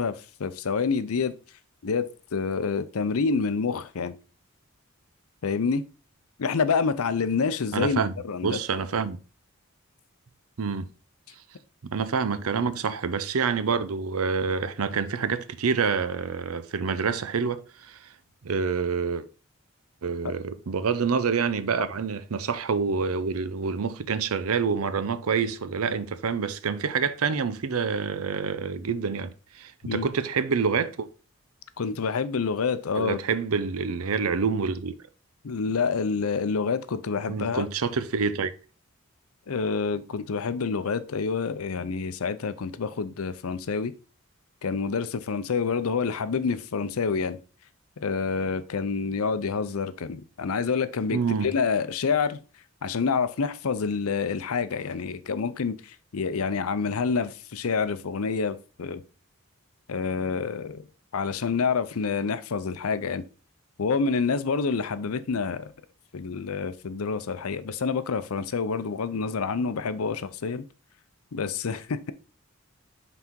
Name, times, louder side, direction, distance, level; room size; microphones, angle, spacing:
voice 1, 0.0-1.3 1.8-2.1 2.3-4.2 5.4-5.9 6.4-8.6 29.8-30.1 31.8-33.2 35.4-37.7 39.5-43.9 44.6-47.4 48.0-52.4 52.8-59.0 59.9-60.9 61.1-63.2 63.8-65.7 66.1-70.7 71.3-72.1, left 5 dB, 80° left, 0.6 m, -27 dB
voice 2, 7.7-8.1 8.4-9.2 10.6-10.9 11.8-18.1 18.4-19.3 20.0-31.1 32.9-34.9 37.3-38.5 51.1-51.5, right 5 dB, 85° right, 0.6 m, -27 dB
5.8 x 4.0 x 4.5 m
head